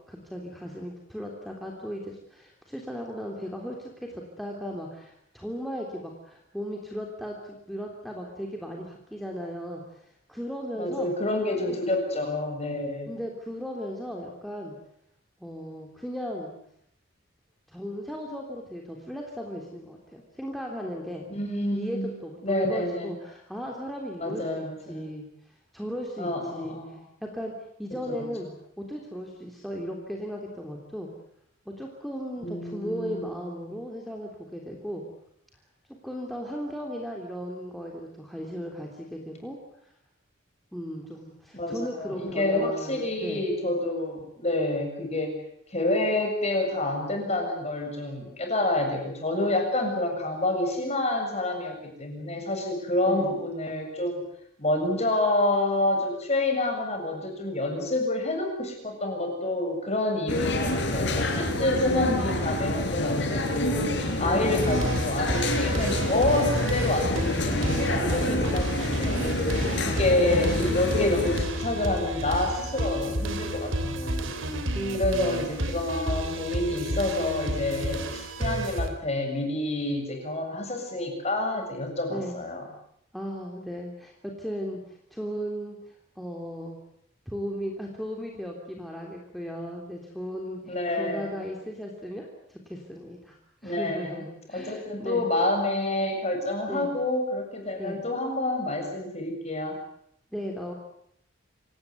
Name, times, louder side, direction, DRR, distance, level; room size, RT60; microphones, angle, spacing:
voice 1, 0.1-10.0 10.3-11.1 11.7-11.8 13.1-14.7 15.4-16.5 17.7-21.3 21.7-25.2 25.7-26.8 27.2-27.5 27.8-28.5 28.8-31.1 31.6-35.0 36.0-39.6 40.7-43.4 53.0-53.3 61.7-62.5 64.2-64.8 69.8-70.5 74.7-75.5 82.1-82.4 83.1-86.8 87.3-93.4 93.6-95.3 96.7-96.9 97.8-98.0 100.3-100.7, equal, ahead, -1 dB, 3.3 m, -36 dB
voice 2, 10.8-13.1 21.3-22.1 22.4-23.1 24.2-25.1 26.2-27.0 28.1-28.3 32.4-33.3 41.5-45.4 45.7-54.2 54.6-69.4 69.8-74.3 74.9-82.6 90.7-91.3 93.6-94.2 94.5-99.8, left 2 dB, 35° left, 3 dB, 7.3 m, -28 dB
sound 1, 60.3-71.4, left 1 dB, 60° left, 4.8 m, -28 dB
sound 2, 64.5-78.9, right 1 dB, 75° right, 3.3 m, -30 dB
26.5 x 18.5 x 9.4 m, 0.72 s
head